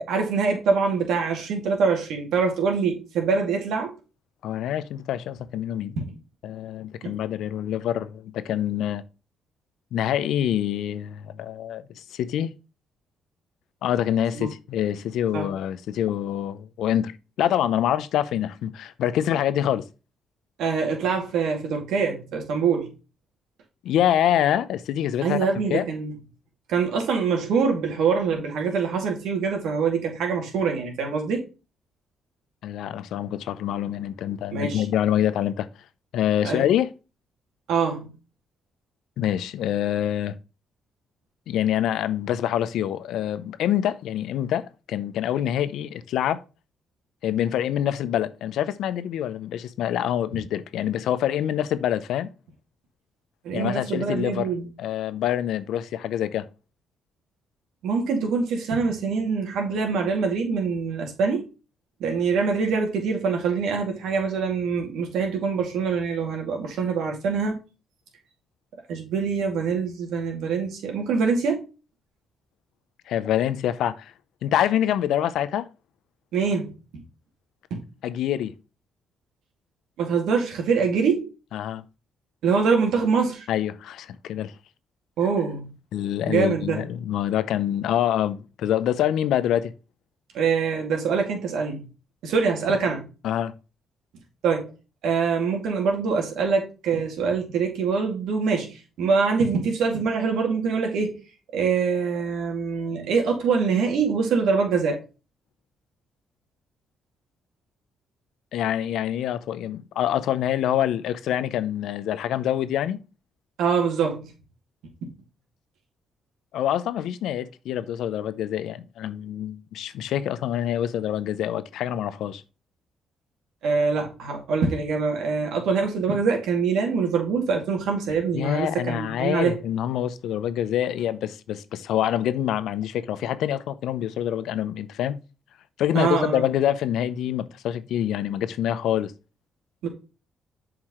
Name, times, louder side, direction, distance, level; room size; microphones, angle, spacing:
voice 1, 0.0-3.9 7.0-7.1 14.3-14.5 15.3-15.5 20.6-22.9 25.2-26.1 26.7-31.4 34.5-34.8 36.4-36.6 37.7-38.1 53.4-54.6 57.8-61.5 62.0-67.6 68.9-71.6 76.3-77.0 80.0-81.3 82.4-83.5 85.2-85.7 86.3-86.9 90.3-91.9 92.2-93.1 94.4-94.7 95.0-101.2 101.5-105.0 113.6-114.2 123.6-129.6 135.9-136.5 139.8-139.9, right 5 dB, 80° right, 2.4 m, -24 dB
voice 2, 4.4-6.0 6.4-9.0 9.9-12.5 13.8-17.1 17.4-19.8 23.8-25.4 25.7-25.8 32.6-35.7 36.1-36.9 39.2-40.4 41.5-46.4 47.2-52.3 53.5-54.5 54.8-56.5 73.1-74.1 74.4-75.7 78.0-78.5 81.5-81.8 83.5-84.5 85.9-89.7 93.2-93.5 108.5-113.0 116.5-122.4 128.3-135.2 135.8-139.1, left 11 dB, 80° left, 0.5 m, -26 dB
7.4 x 4.7 x 3.1 m
cardioid pair, 90°, 0 cm